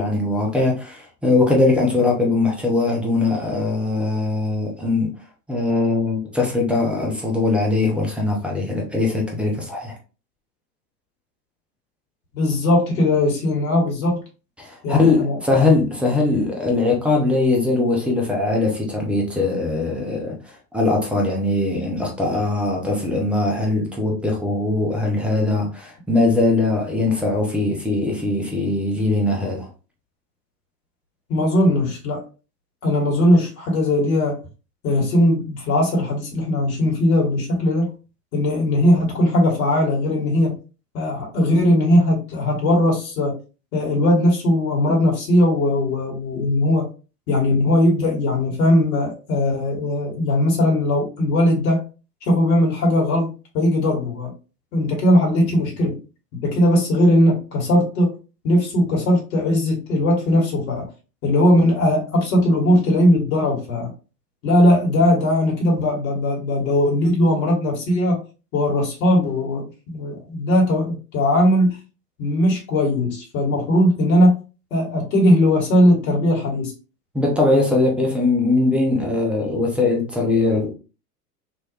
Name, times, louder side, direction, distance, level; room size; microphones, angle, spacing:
voice 1, 0.0-5.1 5.5-10.0 14.6-29.7 77.1-80.7, left 2 dB, 5° right, 0.4 m, -21 dB
voice 2, 12.3-14.2 14.8-15.4 31.3-32.2 32.8-34.4 34.8-37.9 38.3-40.5 40.9-43.4 43.7-46.9 47.3-51.8 52.2-54.3 54.7-56.0 56.4-58.1 58.4-60.9 61.2-63.9 64.4-68.2 68.5-71.8 72.2-74.4 74.7-76.7, left 1 dB, 55° left, 1.8 m, -19 dB
3.1 x 3.0 x 2.8 m
figure-of-eight pair, 95°, 50 cm